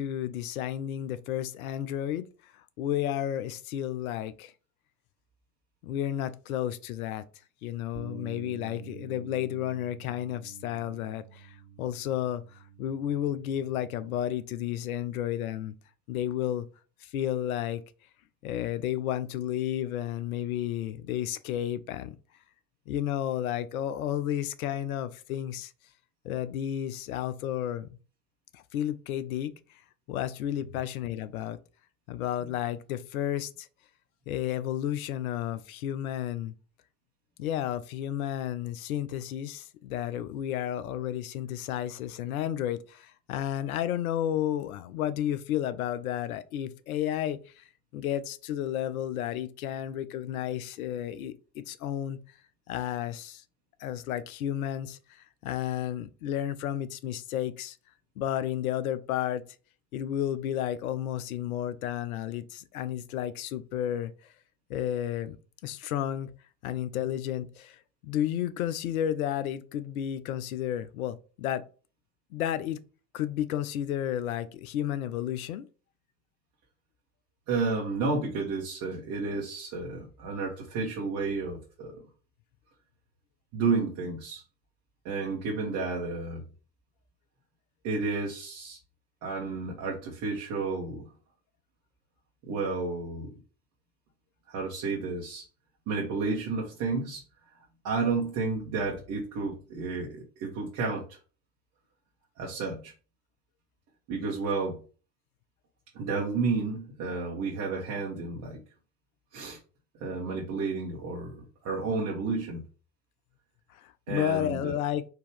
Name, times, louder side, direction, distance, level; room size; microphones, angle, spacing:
voice 1, 0.0-4.5 5.8-7.2 7.6-15.7 16.1-16.7 17.0-17.8 18.4-22.2 22.9-25.7 26.2-27.9 28.5-29.8 30.1-31.6 32.1-33.7 34.3-36.5 37.4-47.7 47.9-52.2 52.7-53.4 53.8-57.8 58.2-59.4 59.9-64.1 64.7-65.4 65.6-66.3 66.6-71.6 72.3-72.8 73.1-75.7 113.7-115.1, left 11 dB, 60° left, 0.6 m, -32 dB
Bass guitar, 7.9-14.2, right 5 dB, 15° right, 1.4 m, -48 dB
voice 2, 77.5-81.9 83.5-84.4 85.0-86.4 87.8-88.8 89.2-91.1 92.4-93.3 94.5-95.4 95.9-97.2 97.8-101.2 102.4-102.9 104.1-104.8 105.9-108.6 109.3-109.6 110.0-111.4 111.6-112.6 114.1-114.8, right 4 dB, 40° right, 1.3 m, -31 dB
4.5 x 2.8 x 3.4 m
figure-of-eight pair, 80°, 48 cm